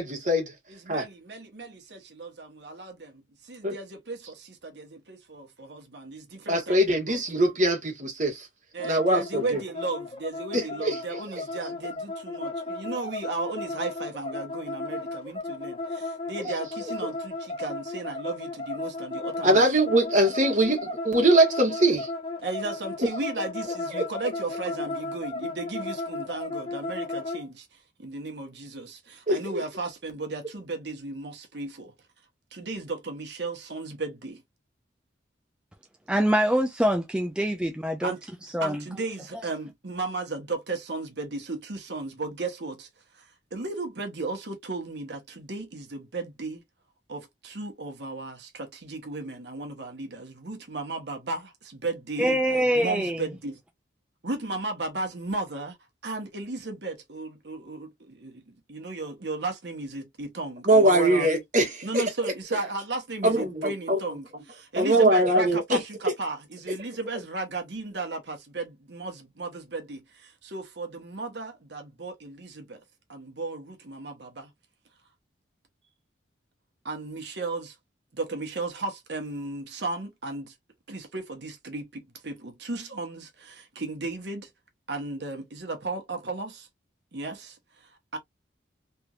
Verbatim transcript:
Beside it's Melly. Melly. Melly said she loves them. Allow them. See, there's a place for sister. There's a place for for husband. It's different. Pastor Eden, these European people safe. Uh, now, there's the way they love. There's the way they love. Their own is there. They do too much. You know, we our own is high five, and we are going America. We need to learn. They they are kissing on two cheeks and saying "I love you" to the most and the other. And having and saying, "Would you would you like some tea?" And you know, some tea. We like this is you collect your fries and be going. If they give you spoon, thank God. America change. In the name of Jesus. I know we are fast spent, but there are two birthdays we must pray for. Today is Doctor Michelle's son's birthday. And my own son, King David, my adopted son. And today is um, Mama's adopted son's birthday. So two sons. But guess what? A little birdie also told me that today is the birthday of two of our strategic women and one of our leaders. Ruth Mama Baba's birthday, hey. Mom's birthday. Ruth Mama Baba's mother and Elizabeth, uh, uh, uh, you know, your, your last name is a, a tongue. No, worry. no, no, sorry. It's a, her last name is a brain in tongue. Elizabeth Rakapashukapa is Elizabeth Ragadinda Lapas mother's birthday. So for the mother that bore Elizabeth and bore Ruth Mama Baba and Michelle's, Doctor Michelle's um, son, and please pray for these three people. Two sons, King David, and um, is it Apoll Apollos? Yes.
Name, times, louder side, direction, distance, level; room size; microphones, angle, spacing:
voice 1, 0.0-0.5 0.9-1.0 3.6-3.7 6.5-8.5 8.8-9.6 10.5-11.0 11.3-11.4 19.4-22.1 23.0-23.1 23.9-24.0 29.3-29.6 60.7-62.3 63.2-64.0 64.7-65.8, right 1 dB, 40° right, 1.4 m, -22 dB
voice 2, 0.7-7.2 8.7-19.7 22.4-31.9 32.5-34.4 38.0-38.2 38.6-42.9 43.1-46.6 47.1-52.4 52.7-53.6 54.2-55.8 56.0-61.3 61.8-72.8 73.1-74.5 76.8-77.7 78.1-80.5 80.9-84.5 84.9-86.7 87.1-88.2, right 3 dB, 65° right, 1.1 m, -35 dB
sound 1, 8.8-27.4, left 2 dB, 30° left, 1.0 m, -35 dB
voice 3, 36.1-38.1 38.5-38.8 52.2-53.3, equal, 5° right, 0.5 m, -24 dB
3.4 x 3.0 x 2.4 m
head